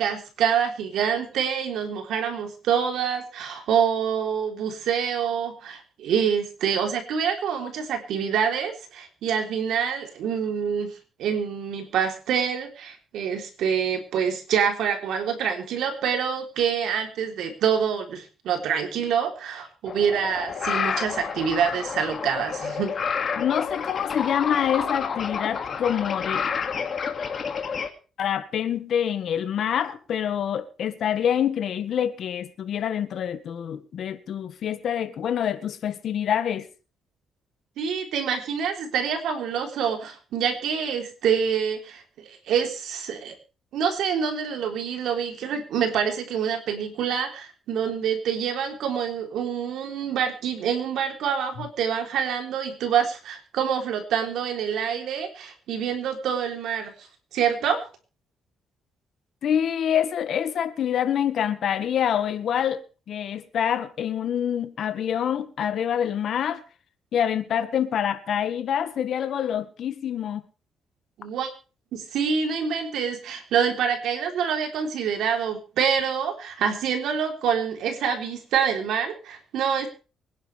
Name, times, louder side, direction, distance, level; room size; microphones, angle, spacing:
voice 1, 0.0-10.9 11.2-22.9 37.8-43.3 43.7-57.1 57.3-57.8 71.2-71.5 71.9-79.9, right 7 dB, 80° right, 3.8 m, -26 dB
sound 1, 19.9-27.9, left 6 dB, 45° left, 2.4 m, -29 dB
voice 2, 23.3-26.4 28.2-36.7 59.4-62.8 63.1-66.6 67.1-70.4, left 9 dB, 65° left, 1.6 m, -26 dB
24.5 x 10.5 x 3.5 m
cardioid pair, 110°, 0 cm